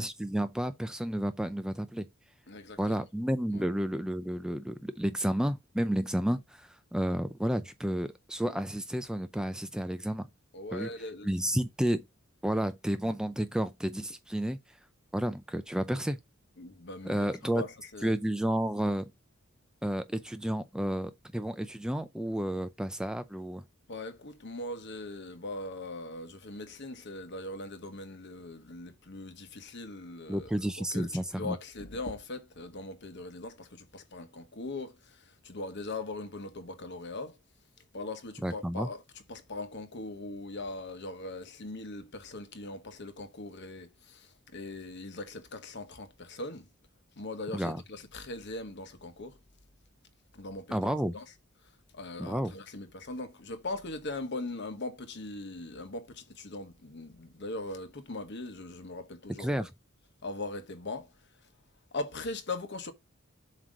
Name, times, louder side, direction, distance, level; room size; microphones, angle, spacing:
voice 1, 0.0-2.1 2.8-10.3 10.7-10.9 11.2-12.1 12.4-14.6 15.1-16.2 17.0-17.6 18.0-19.1 19.8-23.6 30.3-31.6 38.4-38.9 47.5-47.8 50.7-51.1 52.2-52.5 59.4-59.7, equal, 5° right, 0.4 m, -31 dB
voice 2, 2.5-3.0 3.5-3.6 10.5-11.3 16.6-18.2 23.9-30.5 30.9-37.4 37.9-39.0 39.3-46.7 47.2-49.4 50.3-51.2 51.9-59.7 60.2-61.1 61.9-62.9, left 2 dB, 55° left, 1.2 m, -40 dB
7.5 x 3.0 x 5.0 m
head